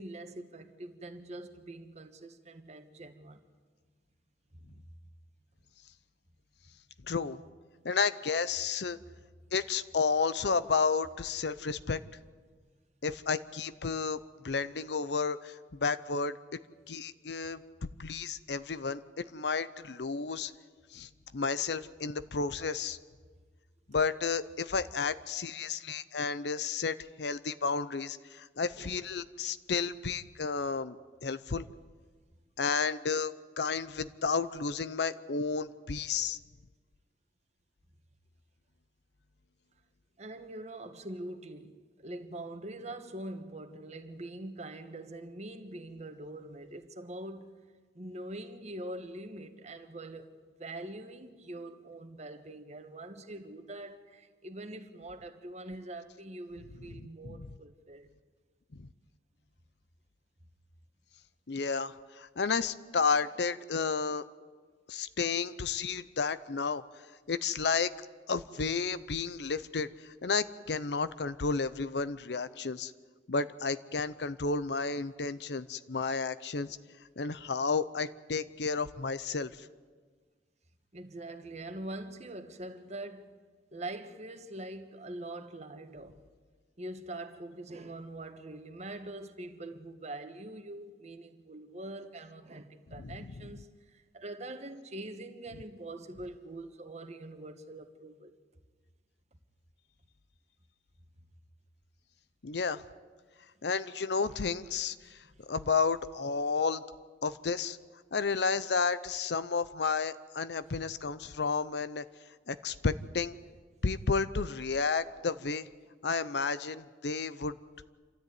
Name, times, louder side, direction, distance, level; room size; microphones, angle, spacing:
voice 1, 0.0-3.4 4.5-4.6 28.7-29.0 40.2-47.5 47.9-50.3 50.6-58.1 80.9-83.4 83.7-86.2 86.8-98.3 105.4-105.5, right 1 dB, 40° right, 1.5 m, -44 dB
voice 2, 7.1-7.4 7.8-9.0 9.5-12.0 13.0-14.2 14.4-16.4 16.9-17.6 18.0-19.0 19.3-20.5 20.9-23.0 23.9-31.0 31.2-31.7 32.6-33.3 33.6-36.4 57.2-57.5 58.8-58.9 61.5-64.2 64.9-66.8 67.3-67.9 68.3-72.9 73.3-76.8 77.2-79.7 93.0-93.3 102.4-102.8 103.6-105.2 105.5-106.8 107.2-107.8 108.1-112.0 112.5-113.3 113.8-115.7 116.0-117.6, left 5 dB, 65° left, 0.7 m, -32 dB
27.5 x 13.5 x 9.5 m
head